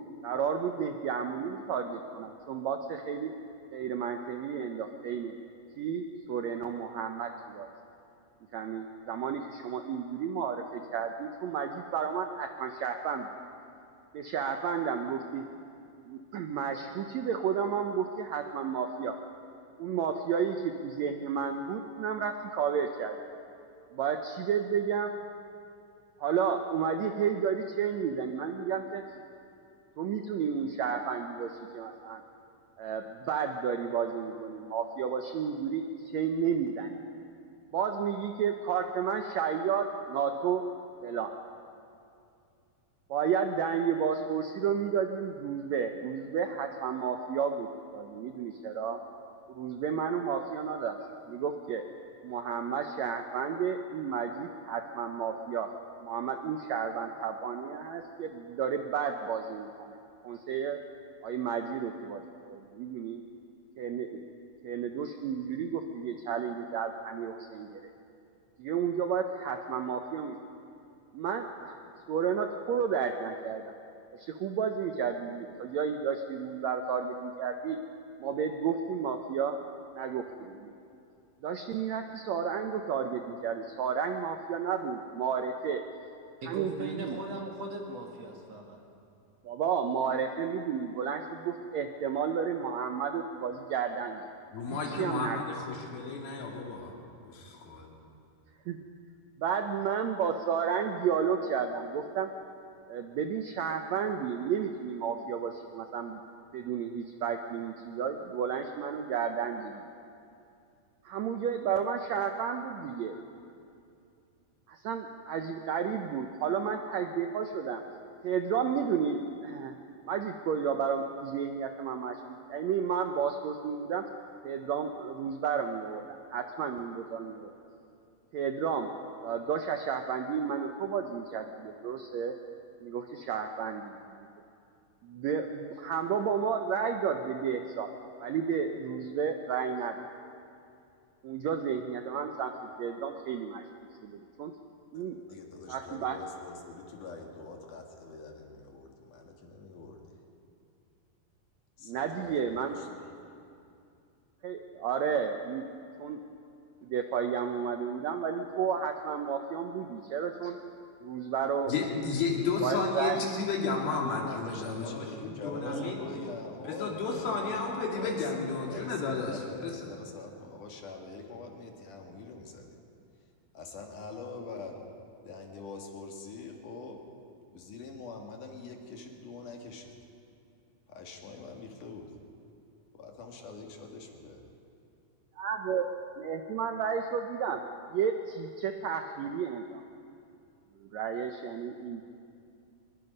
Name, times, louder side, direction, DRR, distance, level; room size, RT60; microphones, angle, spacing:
voice 1, 0.2-3.3 3.7-5.3 5.8-7.7 8.5-13.3 14.1-15.4 16.1-19.1 19.8-23.2 23.9-25.1 26.2-29.0 30.0-32.2 32.8-37.0 37.7-40.6 41.0-41.3 43.1-49.0 49.5-51.0 51.3-51.8 52.2-55.7 56.0-59.9 60.2-60.8 61.2-63.2 63.8-64.2 64.6-67.8 68.6-70.4 71.1-71.8 72.1-73.6 74.1-77.8 78.2-79.5 80.0-80.7 81.4-85.8 86.5-87.2 89.4-94.2 94.7-95.4 98.7-98.8 99.4-102.3 102.9-106.2 106.5-109.8 111.0-113.2 114.7-117.8 118.2-119.7 120.1-122.2 122.5-124.0 124.4-127.5 128.3-128.9 129.2-132.3 132.8-134.3 135.0-137.9 138.2-140.0 141.2-142.5 142.8-143.6 144.0-144.5 144.9-145.2 145.7-146.2 151.8-152.8 154.4-155.7 156.0-156.2 156.8-160.6 161.0-161.7 162.6-163.2 185.4-185.9 186.2-187.6 187.9-189.8 190.8-192.0, right 7 dB, 80° right, 5 dB, 1.6 m, -32 dB
voice 2, 86.4-88.8 165.5-166.3, right 2 dB, 50° right, 0 dB, 2.6 m, -39 dB
voice 3, 94.5-96.9 97.2-97.9 161.7-166.0 166.6-169.8, left 4 dB, 90° left, -1 dB, 4.5 m, -32 dB
voice 4, 144.9-150.0 151.8-153.1 164.0-167.6 167.9-168.3 168.7-172.8 173.5-174.8 175.2-177.0 177.5-179.9 180.9-182.1 182.9-184.5, left 4 dB, 65° left, 2 dB, 3.2 m, -44 dB
23.0 x 21.0 x 5.4 m, 2.5 s
omnidirectional pair, 4.2 m